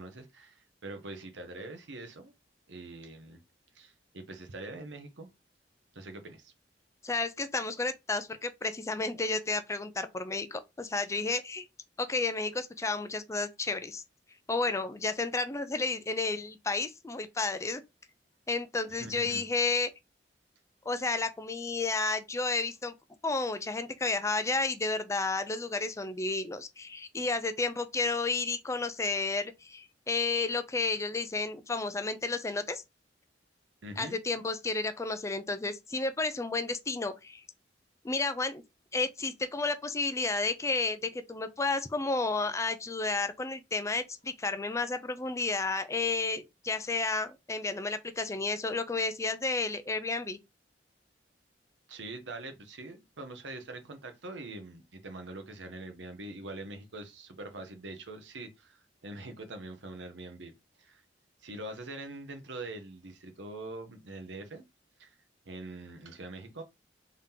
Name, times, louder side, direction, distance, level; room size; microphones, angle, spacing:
voice 1, 0.0-2.3 2.7-3.4 3.7-5.3 5.9-6.5 18.9-19.5 33.8-34.2 51.9-61.0 61.4-64.6 65.0-65.2 65.4-66.6, right 2 dB, 80° right, 0.9 m, -44 dB
voice 2, 7.0-11.7 12.0-14.0 14.5-17.8 18.5-19.9 20.9-22.9 23.2-32.8 34.0-37.4 38.0-38.6 38.9-50.4, left 3 dB, 15° left, 0.4 m, -32 dB
3.6 x 2.8 x 3.6 m
head